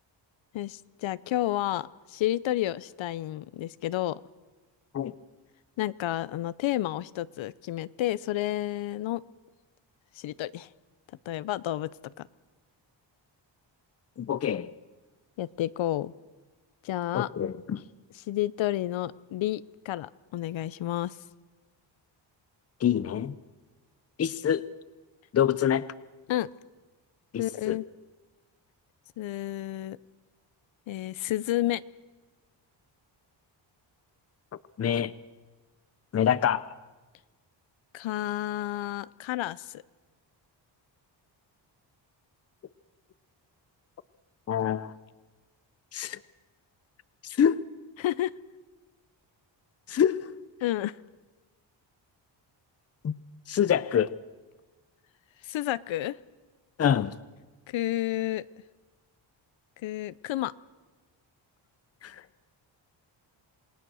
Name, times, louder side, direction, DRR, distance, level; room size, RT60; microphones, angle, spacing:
voice 1, 0.5-4.2 5.8-9.2 10.2-10.7 11.3-11.9 12.2-12.3 15.4-16.1 16.8-17.3 18.3-21.2 26.3-26.5 27.4-27.8 29.2-30.0 30.9-31.8 37.9-39.8 48.0-48.3 50.6-51.0 55.4-56.2 57.7-58.5 59.8-60.5, left 14 dB, 80° left, 18 dB, 0.7 m, -30 dB
voice 2, 14.2-14.7 17.1-17.8 22.8-23.4 24.2-24.6 25.3-25.9 27.3-27.8 34.8-35.1 36.1-36.7 44.5-44.9 45.9-46.2 47.2-47.7 49.9-50.3 53.0-53.2 53.5-54.1 56.8-57.1 62.0-62.2, left 9 dB, 35° left, 17 dB, 0.6 m, -26 dB
28.0 x 19.5 x 6.3 m, 1.3 s
wide cardioid pair, 160°, 46 cm